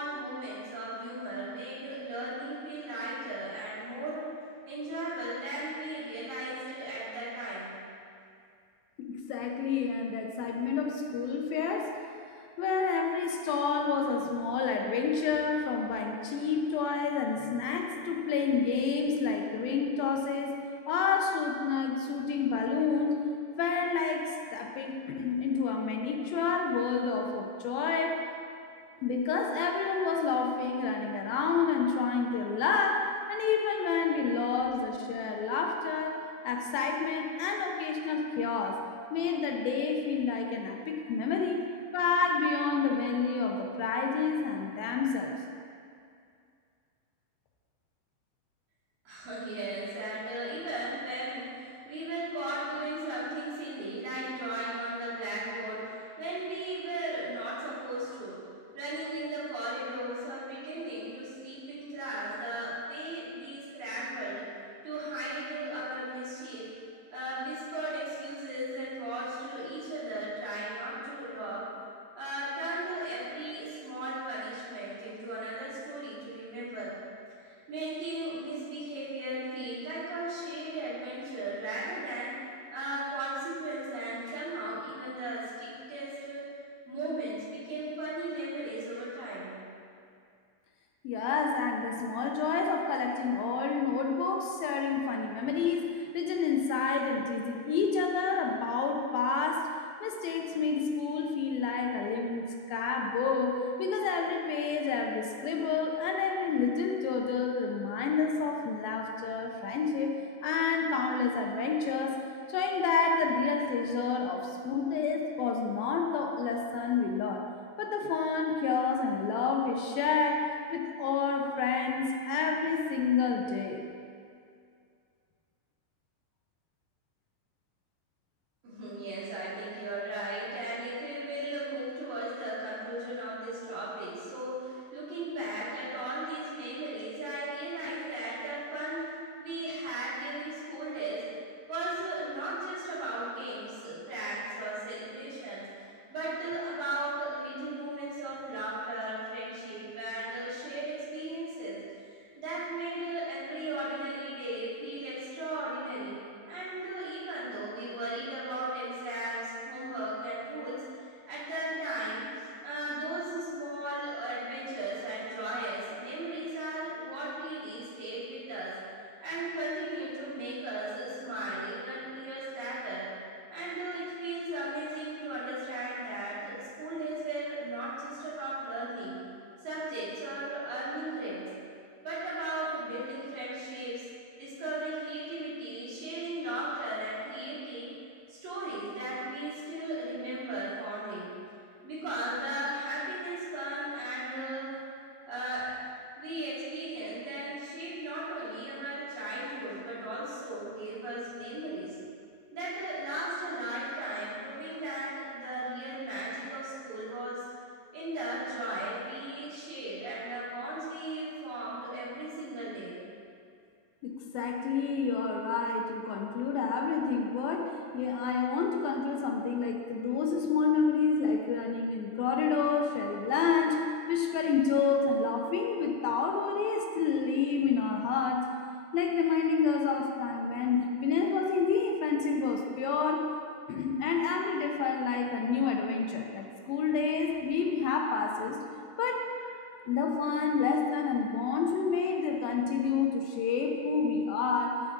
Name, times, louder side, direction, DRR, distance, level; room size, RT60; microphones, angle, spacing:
voice 1, 0.0-4.3 4.7-7.8 49.1-58.4 58.7-64.5 64.8-66.7 67.1-71.6 72.2-76.9 77.4-82.4 82.7-86.5 86.9-89.5 128.6-139.1 139.4-141.3 141.7-151.8 152.1-156.2 156.5-168.8 169.2-173.1 173.5-179.2 179.6-181.5 182.0-184.0 184.4-187.9 188.3-191.3 191.8-194.8 195.3-195.9 196.2-202.0 202.5-207.4 207.9-213.0, right 1 dB, 70° right, -9 dB, 4.1 m, -36 dB
voice 2, 9.0-12.0 12.6-20.6 20.9-23.2 23.6-28.2 29.0-38.8 39.1-41.7 41.9-45.4 91.0-99.7 100.0-110.1 110.4-112.2 112.5-117.4 117.8-123.8 214.0-223.8 224.1-228.5 228.9-233.3 233.7-238.6 239.0-239.3 239.9-244.8, left 5 dB, 80° left, 3 dB, 2.5 m, -29 dB
13.5 x 4.9 x 3.9 m, 2.3 s
omnidirectional pair, 4.2 m